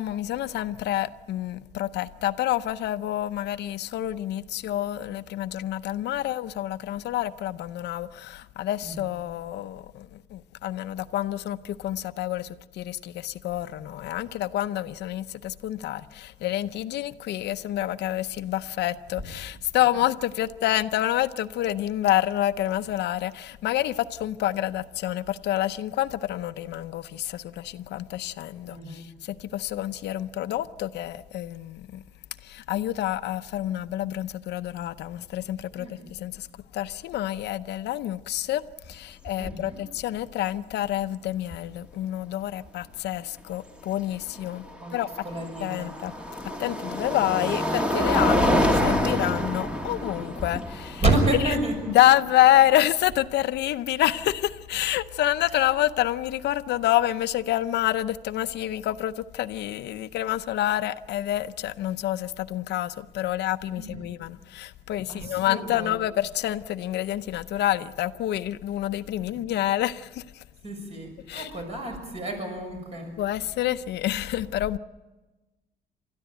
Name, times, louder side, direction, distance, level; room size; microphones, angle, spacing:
voice 1, 0.0-32.0 32.4-36.5 36.7-44.7 44.9-45.1 45.6-46.1 46.6-51.0 51.9-70.4 71.3-71.5 73.2-74.8, left 13 dB, 75° left, 0.7 m, -27 dB
voice 2, 8.8-9.1 28.7-29.1 35.7-36.0 39.4-39.8 44.8-46.0 51.0-51.8 55.4-55.6 63.8-64.1 65.1-66.0 69.3-69.4 70.6-73.2, right 2 dB, 35° right, 6.2 m, -30 dB
sound 1, 38.8-38.9 39.3-39.7 41.5-41.6 44.6-52.7, equal, 5° right, 1.5 m, -27 dB
30.0 x 13.5 x 9.1 m
cardioid pair, 180°, 18 cm